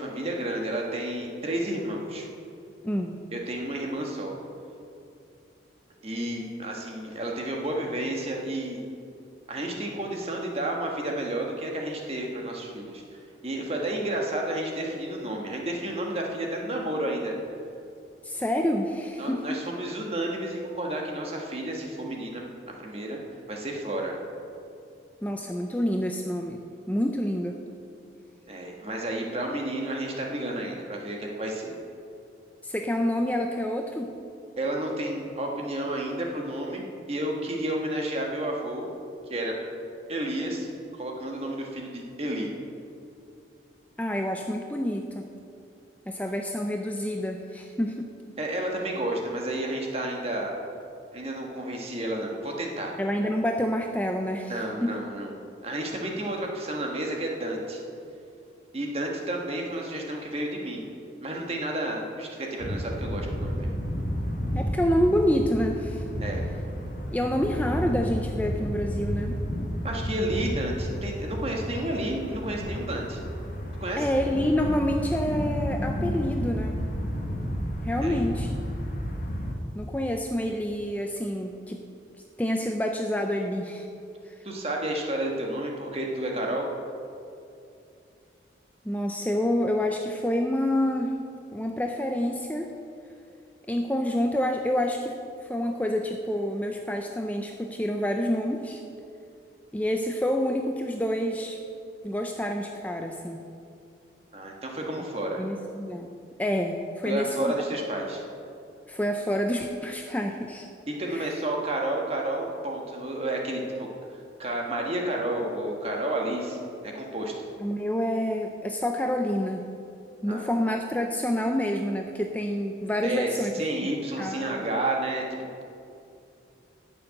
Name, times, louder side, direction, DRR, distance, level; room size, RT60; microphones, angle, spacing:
voice 1, 0.0-2.3 3.3-4.4 6.0-8.8 9.5-17.3 19.2-23.2 23.5-24.2 28.5-31.7 34.6-36.8 37.1-38.9 39.3-39.5 40.1-40.7 41.0-42.5 48.4-50.6 51.1-52.9 54.5-55.3 55.6-57.8 58.7-60.8 61.2-63.7 66.2-66.4 69.8-73.2 73.8-74.1 78.0-78.1 84.4-86.7 104.3-105.4 107.0-108.2 110.9-117.5 120.3-120.5 123.0-123.3 123.5-125.6, right 1 dB, 30° right, 0 dB, 1.5 m, -31 dB
voice 2, 2.8-3.2 18.2-19.6 25.2-27.6 32.6-34.1 44.0-45.3 46.1-48.1 53.0-55.0 64.5-66.1 67.1-69.4 74.0-76.9 77.8-78.5 79.7-81.8 82.4-83.9 84.2-84.4 88.8-91.2 91.5-92.7 93.7-98.8 99.7-101.6 102.0-103.5 105.4-106.1 106.4-107.5 108.9-110.7 111.1-111.3 117.6-119.7 120.2-123.5 123.8-123.9 124.2-124.7, equal, 10° left, 3 dB, 0.5 m, -28 dB
sound 1, 62.6-79.5, equal, 45° left, 1.3 m, -31 dB
9.4 x 6.9 x 8.9 m, 2.6 s
head